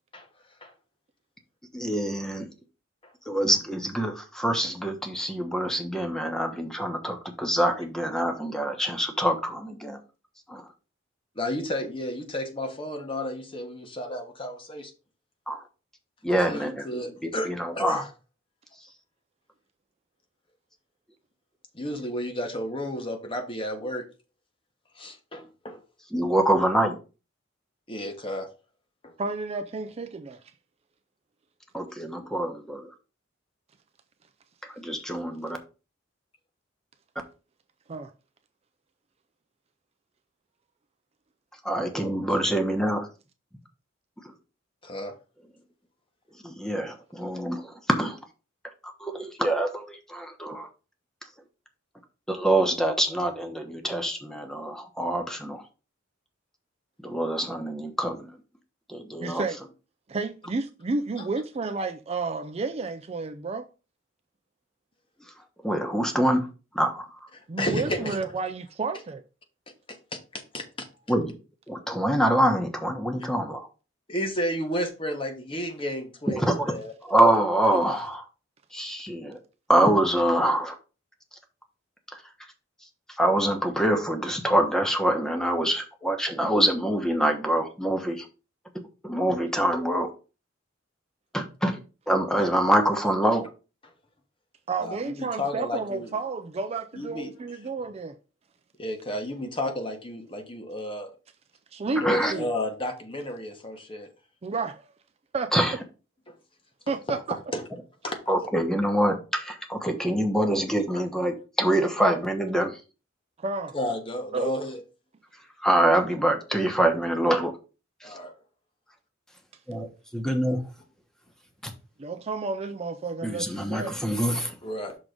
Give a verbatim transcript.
Yeah, it was. It's good. First, it's good to see you brothers again, man. I've been trying to talk to Kazak again. I haven't got a chance to talk to him again. So, Now you take yeah, you text my phone and all that. You said we was trying to have a conversation. yeah, So man, you it's been a could. while. Usually when you got your rooms open, I be at work. You work overnight. Yeah, cuz. Finding that pink chicken though. Okay, no problem, brother. I just joined, but I. Huh. All right, can you brothers hear me now? Huh? Yeah. Um, yeah, I believe um, the the laws that's not in the New Testament are, are optional. The law that's not in the New Covenant, they they You say, optional. hey, you you you whispering like um Yang Yang twins, bro. Wait, who's doing? No. You whispering while you twerking. Wait, what twin? I don't have any twin. What are you talking about? He said you whispering like the Yin Yang twins, man. Oh, oh, shit. I was uh, I wasn't prepared for this talk. That's why, man. I was watching. I was at movie night, bro. Movie, movie time, bro. Um, is my microphone low? Oh, we Nah, you ain't be trying to talking step like on no you toes. Go back to you doing be what you was doing then. yeah, cuz you be talking like you like you uh Sleep in it. uh documentary or some shit. Right. Okay, you know what? Okay, can you brothers give me like three to five minutes then? Huh. Nah, go go ahead. All right, I'll be back. Three to five minutes, Lord. All right. Alright, so good now. Don't come on this motherfucker Is unless my you swear. microphone good? Right.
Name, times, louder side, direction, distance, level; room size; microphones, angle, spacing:
voice 1, 1.7-2.5 3.2-10.0 10.5-10.7 15.5-15.6 16.2-18.0 26.1-27.0 31.7-32.9 34.6-35.6 41.6-43.1 44.2-44.3 46.4-48.2 48.8-50.7 52.3-55.6 57.0-58.3 58.9-59.4 65.2-65.3 65.6-66.5 66.7-67.2 71.1-71.4 71.7-73.7 76.3-78.2 78.7-79.4 79.7-80.7 82.1-82.2 83.1-88.3 88.7-90.1 91.3-93.5 102.0-102.3 105.5-105.7 108.3-112.8 115.3-117.5 118.0-118.2 119.7-120.6 121.6-121.7 123.2-124.6, right 1 dB, 5° left, 1.0 m, -25 dB
voice 2, 11.3-14.9 16.3-18.1 21.7-24.1 24.9-25.8 27.9-28.5 29.0-29.1 44.8-45.2 61.2-61.3 67.3-68.2 69.9-70.9 74.1-76.9 94.8-96.1 96.9-97.3 98.8-101.1 101.9-104.1 106.3-106.4 107.5-107.6 108.0-108.2 113.7-114.8 118.0-118.3 124.6-125.0, left 1 dB, 25° left, 1.2 m, -32 dB
voice 3, 29.2-30.4 37.9-38.1 59.2-59.6 60.1-63.7 67.5-69.2 94.7-98.2 101.7-102.5 104.4-104.8 105.3-105.5 106.9-107.4 113.4-113.8 114.3-114.5 122.0-124.0, right 3 dB, 30° right, 0.4 m, -31 dB
6.1 x 3.7 x 5.1 m
head